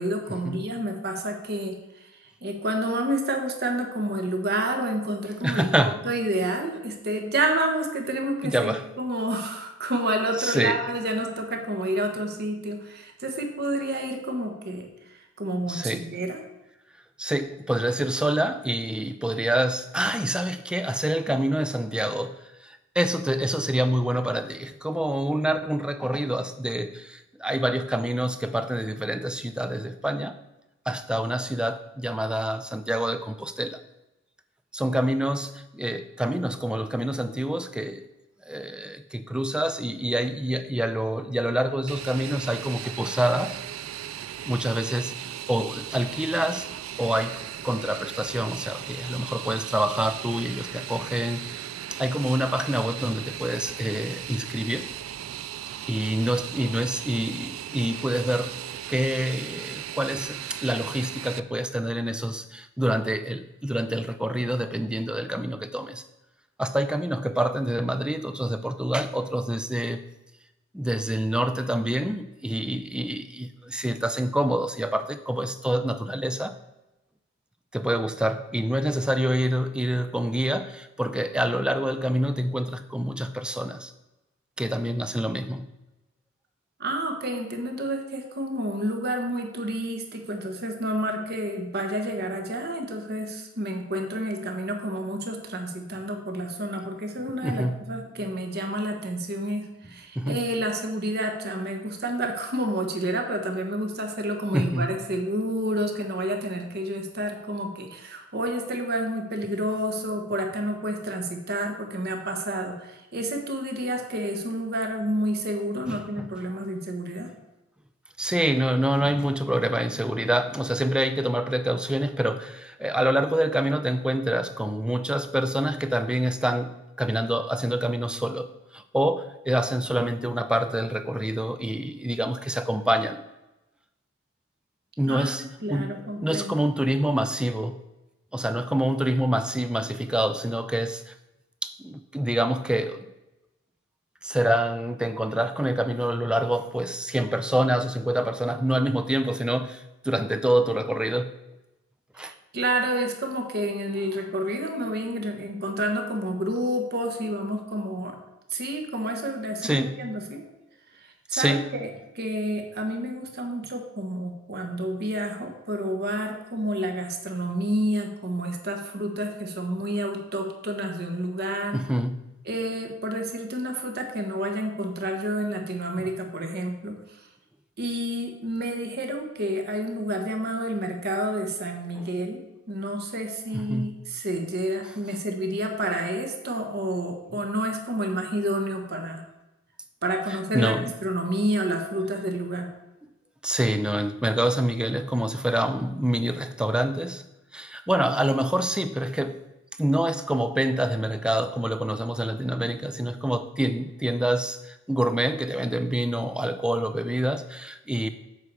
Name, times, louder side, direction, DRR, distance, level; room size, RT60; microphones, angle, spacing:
voice 1, 0.0-5.7 6.0-16.4 86.8-117.3 135.0-135.3 135.6-136.6 152.2-158.2 158.5-160.4 160.9-161.9 162.1-171.8 172.5-177.3 177.8-182.4 182.7-189.2 190.0-192.7, right 1 dB, 50° right, 4 dB, 1.4 m, -29 dB
voice 2, 5.4-6.0 8.4-8.8 10.4-10.8 15.7-16.1 17.2-30.4 30.9-33.8 34.7-38.0 38.5-43.6 44.4-46.7 47.0-51.6 52.0-54.9 55.9-58.6 58.9-66.0 66.6-70.0 70.7-76.5 77.7-83.9 84.6-85.7 97.4-97.9 100.2-100.5 104.5-105.0 115.9-116.3 118.2-133.2 135.0-137.8 138.3-141.1 141.6-143.1 144.2-151.4 152.1-152.3 159.6-160.2 161.3-161.7 171.7-172.3 176.0-176.1 181.9-182.1 183.5-184.0 190.5-190.9 193.4-197.3 197.5-199.4 199.8-208.1, right 1 dB, 5° right, 10 dB, 0.5 m, -26 dB
Fixed-wing aircraft airplane, 41.9-61.4, right 11 dB, 90° right, 0.4 m, -37 dB
8.0 x 4.9 x 6.9 m, 0.97 s
head